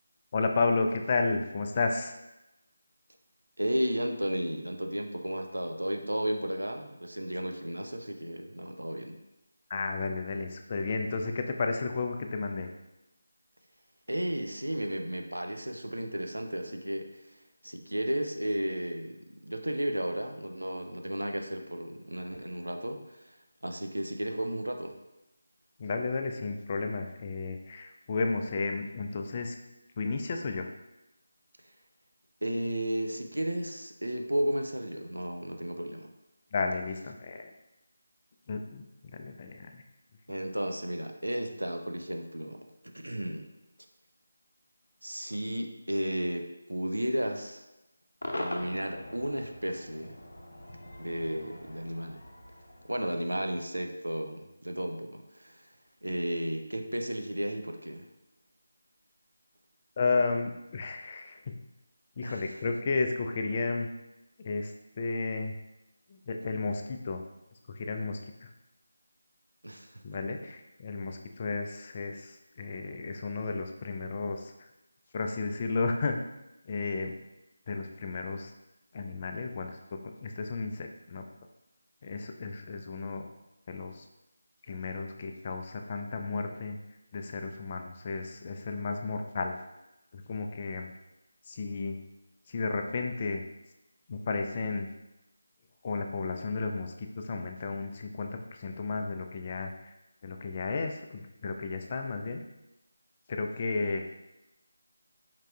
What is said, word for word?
Hola Pablo, ¿qué tal? ¿Cómo estás? Hey Anthony, tanto tiempo, ¿cómo has estado? ¿Todo, todo bien por acá? Recién llegando al gimnasio, así que no, todo bien. Ah, dale, dale, súper bien. Entonces, ¿qué te parece el juego que te mandé? Hey, sí, me, me- me parece súper interesante, así que si quieres, eh, yo estoy libre ahora, no, no- no tengo nada que hacer por un- en, en un rato, así que si quieres juguemos un rato. Dale, dale, sin problema. Eh, juguemos. Em, entonces, ¿tú inicias o yo? Eh, si quieres, eh, puedo comenzar yo, no, no tengo problema. Dale, listo. Eh, mm, mm, dale, dale, dale. Entonces, mira, esta, por ejemplo, si eh, pudieras eliminar una especie de, de animal. Bueno, de animal, insecto, de todo, ¿no? Eh, ¿qué especie elegirías y por qué? Am, híjole, creo que escogería este, el, el mosquito. Escogería el mosquito. ¿Vale? El mosquito es, es, eh, es uno de los primeros, por así decirlo, eh, de los primeros animales. Bueno, esto, este es un insecto, ¿no? Pero Es, es, es uno de los primeros que causa tanta muerte de seres humanos. Es, es el más mortal. Es como que si, si de repente me parecen o la población de los mosquitos aumenta un cincuenta por ciento más de lo que ya, de lo que ya es, de lo que ya está más bien, creo que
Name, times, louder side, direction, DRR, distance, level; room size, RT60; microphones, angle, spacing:
voice 1, 0.3-2.2 9.7-12.7 25.8-29.6 30.0-30.7 36.5-37.5 38.5-39.8 60.0-61.5 62.2-63.9 64.4-65.5 66.1-67.2 67.7-68.5 70.0-74.5 75.1-76.2 76.7-77.1 77.7-78.5 78.9-81.2 82.0-83.3 83.7-84.0 84.7-86.8 87.1-89.6 90.1-90.9 91.5-92.0 92.5-93.4 94.1-94.9 95.8-99.9 100.2-102.4 103.3-104.0, left 3 dB, 30° left, 5 dB, 0.3 m, -33 dB
voice 2, 3.6-9.2 14.1-17.1 17.6-23.3 23.6-25.0 32.4-36.1 40.3-43.5 45.0-47.6 48.3-50.2 51.0-52.2 52.9-55.7 56.0-58.1 62.2-62.7 69.6-70.0, equal, 85° right, 5 dB, 0.4 m, -33 dB
Cheering / Crowd / Fireworks, 48.2-53.5, left 1 dB, 70° left, 0.6 m, -42 dB
4.8 x 3.5 x 2.2 m, 0.94 s
figure-of-eight pair, 160°, 0 cm